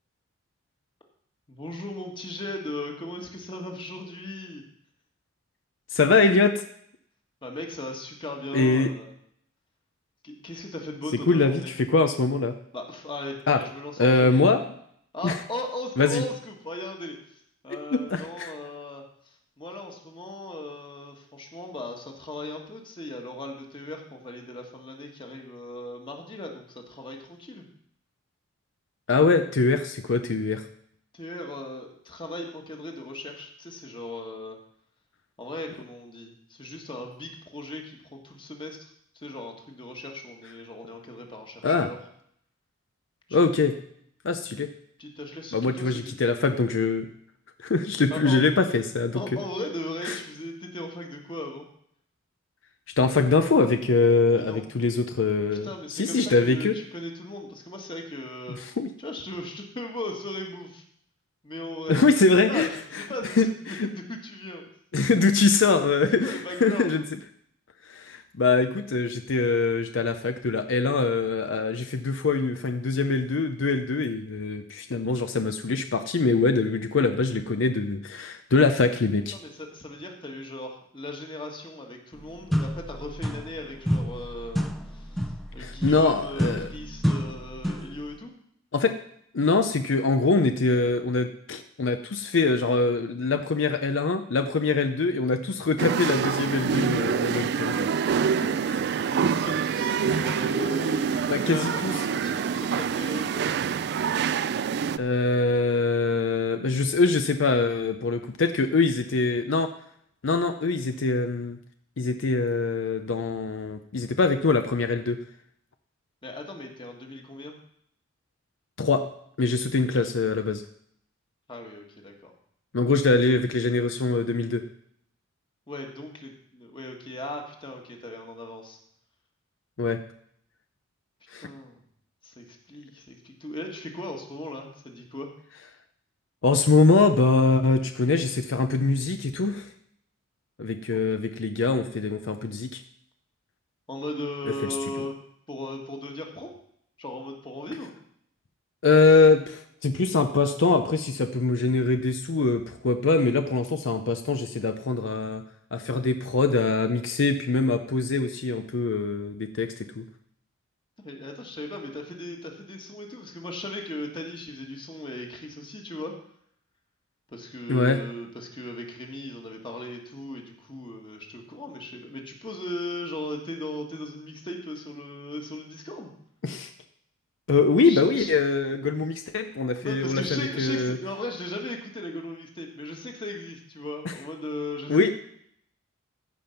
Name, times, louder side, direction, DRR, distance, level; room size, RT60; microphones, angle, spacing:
voice 1, 1.5-4.6 7.4-9.1 10.2-11.7 12.7-14.4 15.1-17.2 17.6-27.6 31.1-34.6 35.4-42.0 43.3-43.4 44.5-44.6 45.0-46.2 48.1-48.4 49.1-51.6 54.3-54.6 55.6-58.6 59.0-60.8 61.4-62.1 62.5-64.6 66.2-66.9 79.3-85.3 85.5-88.3 98.4-103.4 116.2-117.5 121.5-122.3 125.7-128.8 131.4-131.8 132.2-135.3 143.9-145.1 145.5-146.5 147.0-147.9 161.0-166.1 167.3-176.1 177.8-178.3 179.8-185.1, left 1 dB, 25° left, 2 dB, 1.5 m, -37 dB
voice 2, 5.9-6.6 8.5-8.9 11.3-12.6 13.5-13.6 14.0-14.6 15.2-15.4 16.0-16.2 17.9-18.5 29.1-30.6 41.6-41.9 43.3-43.7 44.2-44.7 45.5-47.1 47.6-49.2 50.0-50.2 53.0-56.7 58.5-58.9 61.9-62.7 62.9-63.0 63.4-63.9 64.9-67.0 67.9-79.4 85.6-86.7 88.7-88.9 89.3-97.9 98.7-98.8 101.3-102.0 105.0-109.7 110.2-111.6 112.0-115.2 118.8-119.1 119.4-120.6 122.7-124.6 129.8-130.0 131.3-131.5 136.4-139.7 140.6-142.8 148.8-155.4 155.7-160.0 167.7-168.0 176.4-176.7 177.5-181.0 184.0-184.1 184.9-185.1, left 3 dB, 70° left, 8 dB, 0.6 m, -23 dB
sound 1, 82.1-82.2 82.5-83.6 83.9-88.0, equal, ahead, 0.6 m, -29 dB
sound 2, 95.8-105.0, right 6 dB, 55° right, 0.3 m, -26 dB
14.5 x 5.2 x 5.7 m, 0.69 s
head